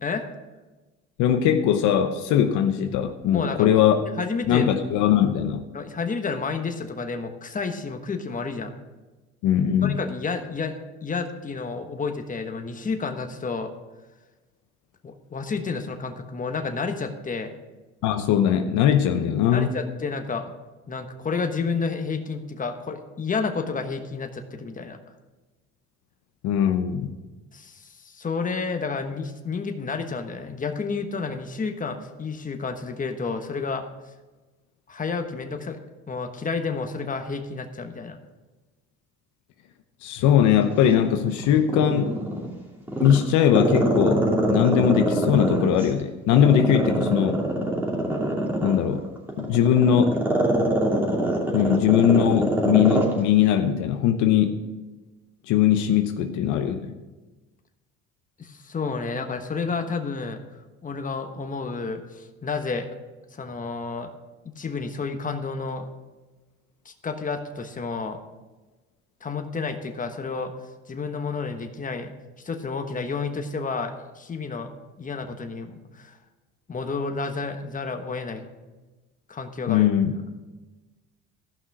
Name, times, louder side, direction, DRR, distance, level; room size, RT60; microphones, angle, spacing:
voice 1, 1.2-4.0 4.5-5.6 9.4-10.0 18.0-19.7 26.4-27.1 40.0-42.1 43.0-47.4 48.6-49.0 49.4-50.1 51.5-54.6 55.5-56.9 79.7-80.1, left 9 dB, 75° left, 7 dB, 0.9 m, -20 dB
voice 2, 3.3-3.7 4.1-4.7 5.7-8.7 9.8-13.7 15.0-17.5 19.5-20.5 20.9-25.0 27.5-33.8 34.9-35.8 36.1-38.2 58.4-60.4 60.8-62.9 63.3-64.1 64.4-65.9 66.8-68.2 69.2-70.5 70.9-72.1 72.4-74.7 75.0-76.2 76.7-78.5 79.3-79.9, left 4 dB, 25° left, 6 dB, 1.3 m, -30 dB
Growling, 40.7-42.5 42.9-45.9 46.3-53.1 53.4-53.5, right 1 dB, 5° right, 2.6 m, -24 dB
14.5 x 5.9 x 4.8 m, 1.2 s
supercardioid pair, 90°, 30 cm